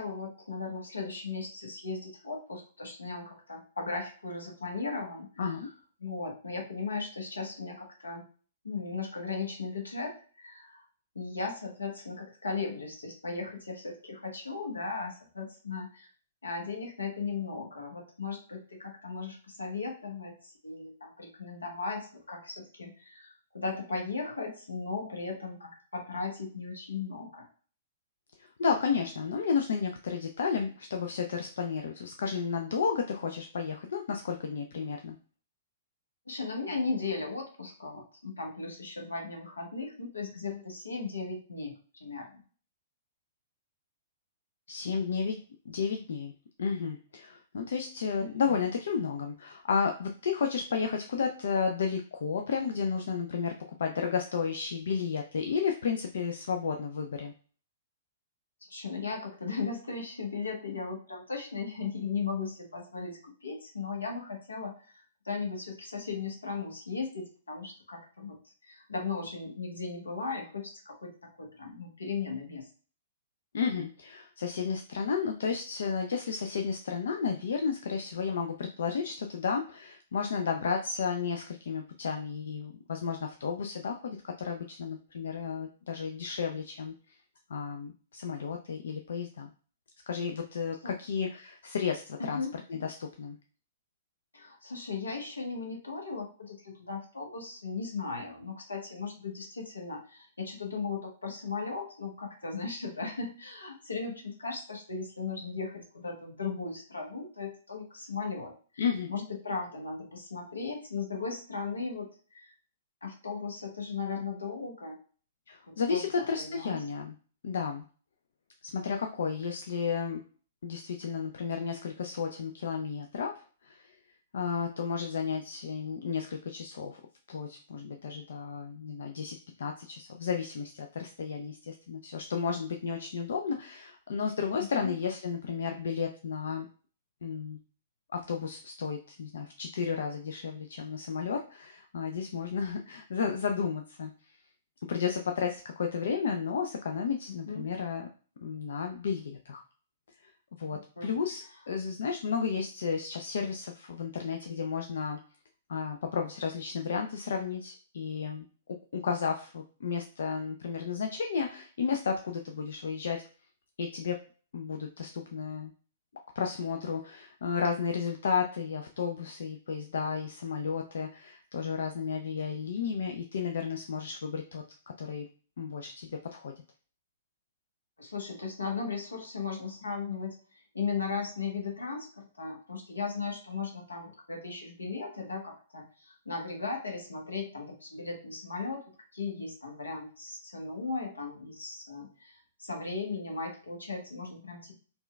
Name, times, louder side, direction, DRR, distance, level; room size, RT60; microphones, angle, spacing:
voice 1, 0.0-5.5 6.0-8.2 8.6-10.8 11.1-16.1 16.4-27.5 36.3-42.4 48.2-48.7 58.7-68.4 68.6-72.7 90.8-90.9 92.2-92.5 94.3-108.8 109.1-112.5 113.0-115.0 115.9-116.0 116.4-116.8 134.6-134.9 147.5-147.7 150.7-151.2 178.0-194.8, left 4 dB, 85° left, 1 dB, 0.9 m, -37 dB
voice 2, 5.4-5.7 28.4-35.2 44.7-45.4 45.7-46.3 46.6-57.3 73.5-87.2 87.5-89.5 90.1-92.4 92.7-93.4 108.8-109.1 115.5-117.1 117.4-117.8 118.6-120.2 120.6-124.0 124.3-127.0 127.3-136.7 137.2-137.6 138.1-144.3 144.9-148.1 148.4-149.6 150.2-150.3 150.6-155.2 155.7-158.5 158.9-163.2 163.8-164.2 164.5-165.7 166.4-174.6 175.0-175.3 175.6-176.5, left 6 dB, 70° left, 4 dB, 0.3 m, -32 dB
4.2 x 2.2 x 2.2 m, 0.40 s
figure-of-eight pair, 115°, 0 cm